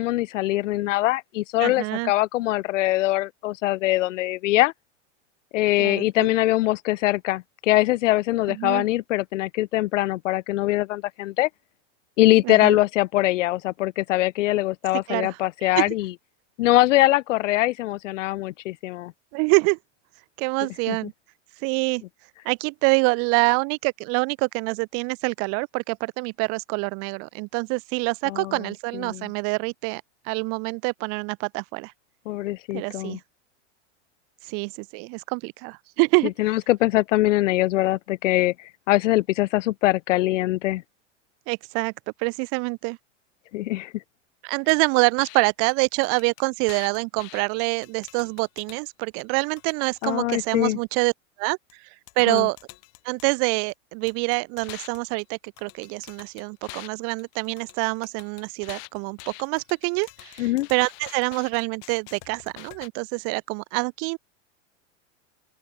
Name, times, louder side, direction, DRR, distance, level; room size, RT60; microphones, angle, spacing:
voice 1, 0.0-4.7 5.5-11.5 12.2-16.1 16.6-19.1 20.9-21.0 28.3-29.3 32.3-33.2 36.4-40.8 43.5-43.9 50.0-50.8 52.3-52.5 60.4-60.7, left 17 dB, 85° left, 0.6 m, -23 dB
voice 2, 1.6-2.1 5.8-6.3 8.5-8.9 12.4-12.8 15.1-15.9 19.3-19.8 20.4-21.1 21.6-22.0 22.4-31.9 32.7-33.2 34.5-36.3 41.5-41.9 42.2-43.0 44.4-51.1 51.4-51.6 52.2-52.6 53.0-64.2, right 37 dB, 40° right, 0.6 m, -26 dB
sound 1, 44.7-44.8 45.2-45.4 45.7-45.8 46.0-47.4 47.8-48.8 49.2-50.4 51.7-51.8 52.1-53.7 54.1-56.9 57.2-62.9, left 40 dB or more, 50° left, 4.2 m, -45 dB
open air
supercardioid pair, 135°, 36 cm